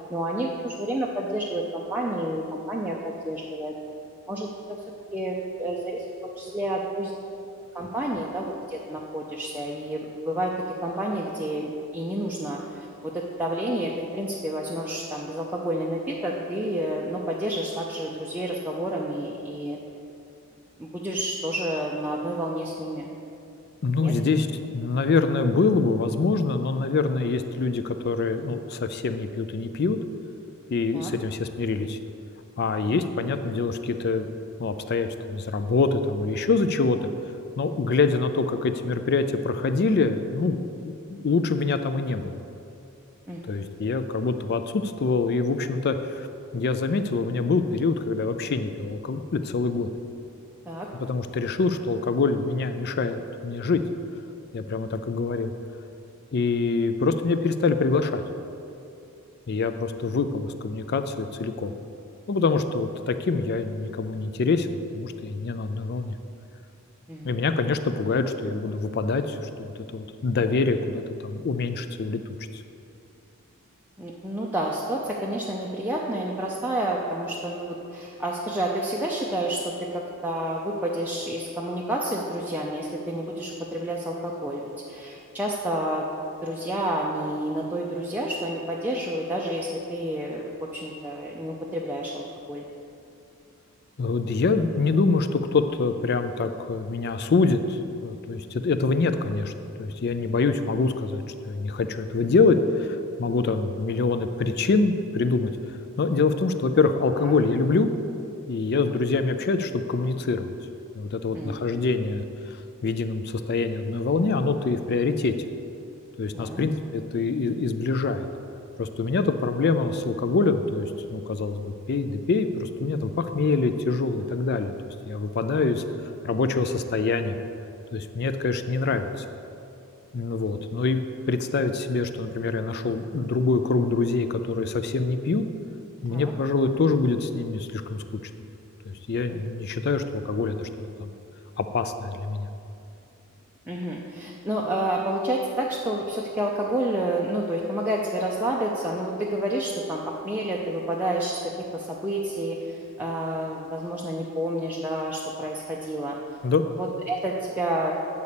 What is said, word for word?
но они в то же время поддерживают компанию, и компания поддерживает. Может, это все-таки зависит в том числе от компании, да, вот где ты находишься. И бывают такие компании, где и не нужно вот это давление, ты, в принципе, возьмешь там безалкогольный напиток и, ну, поддержишь также друзей разговорами и будешь тоже на одной волне с ними. Ну, Нет? здесь, наверное, было бы возможно, но, наверное, есть люди, которые, ну, совсем не пьют и не пьют, и с Так. этим все смирились. А есть, понятное дело, что какие-то, ну, обстоятельства из работы там, или еще за чего-то. Но, глядя на то, как эти мероприятия проходили, ну, лучше меня там и не было. То Мгм. есть я как будто бы отсутствовал, и, в общем-то, я заметил, у меня был период, когда я вообще не пил алкоголь целый год. Так. Потому что решил, что алкоголь меня мешает мне жить. Я прямо так и говорил. И просто меня перестали приглашать. И я просто выпал из коммуникации целиком. Ну, потому что вот таким я никому не интересен, потому что я не на одной волне. И Мгм. меня, конечно, пугает, что я буду выпадать, что вот это вот доверие куда-то там уменьшится и улетучится. Н- Ну да, ситуация, конечно, неприятная, непростая, потому что, ну, вот, а скажи, а ты всегда считаешь, что ты как-то выпадешь из коммуникации с друзьями, если ты не будешь употреблять алкоголь? Ведь часто друзья, они на то и друзья, что они поддерживают, даже если ты, в общем-то, не употребляешь алкоголь. Вот я не думаю, что кто-то прям так э, меня осудит. Э, То есть эт- этого нет, конечно. То есть я не боюсь, могу сказать, что я не хочу этого делать. Могу там миллионы причин придумать. Но дело в том, что, во-первых, алкоголь я люблю, и я с друзьями общаюсь, чтобы коммуницировать. И вот это вот Мгм. нахождение в едином состоянии одной волне, оно-то и в приоритете. То есть нас, в Так. принципе, это и, и сближает. Просто у меня тут проблема с алкоголем, то есть, ну, казалось бы, пей, да пей, просто у меня там похмелье тяжелое и так далее. То есть я выпадаю из рабочего состояния. То есть мне это, конечно, не нравится. Ну вот. Ну и представить себе, что, например, я нашел другой круг друзей, которые совсем не пьют, мне, Так. пожалуй, тоже будет с ними слишком скучно. То есть я не считаю, что алкоголь это что-то там опасное для меня. Мгм. Ну, а, получается так, что все-таки алкоголь, э, ну, то есть помогает тебе расслабиться. Ну, вот ты говоришь, что там похмелье, ты выпадаешь из каких-то событий, а, возможно, не помнишь, да, что происходило. Да. Вот это тебя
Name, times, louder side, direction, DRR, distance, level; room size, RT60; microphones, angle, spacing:
voice 1, 0.1-3.7 4.3-4.8 5.1-7.1 7.7-10.5 10.8-19.8 20.8-23.1 24.0-24.1 30.9-31.1 43.3-43.4 50.7-50.9 67.1-67.3 74.0-84.6 84.9-86.1 86.4-92.6 107.2-107.3 111.3-111.6 116.3-116.7 136.1-136.3 139.3-139.4 143.7-156.2 156.8-157.9, right 1 dB, 10° right, -3 dB, 0.5 m, -29 dB
voice 2, 23.8-30.0 30.7-32.0 32.6-34.3 34.6-37.1 37.6-42.4 43.5-46.3 46.5-49.9 51.1-53.8 54.5-55.5 56.3-58.2 59.5-61.8 62.3-66.2 67.2-72.2 72.5-72.6 94.0-99.5 99.8-105.5 106.0-107.9 108.5-110.5 111.0-112.6 112.8-115.3 116.2-118.3 118.8-125.8 126.2-127.4 127.9-129.2 130.1-131.0 131.3-135.4 136.0-138.3 138.9-140.7 141.0-141.1 141.6-142.5 156.4-156.6, left 4 dB, 50° left, 9 dB, 0.4 m, -25 dB
8.3 x 4.1 x 6.7 m, 2.7 s
head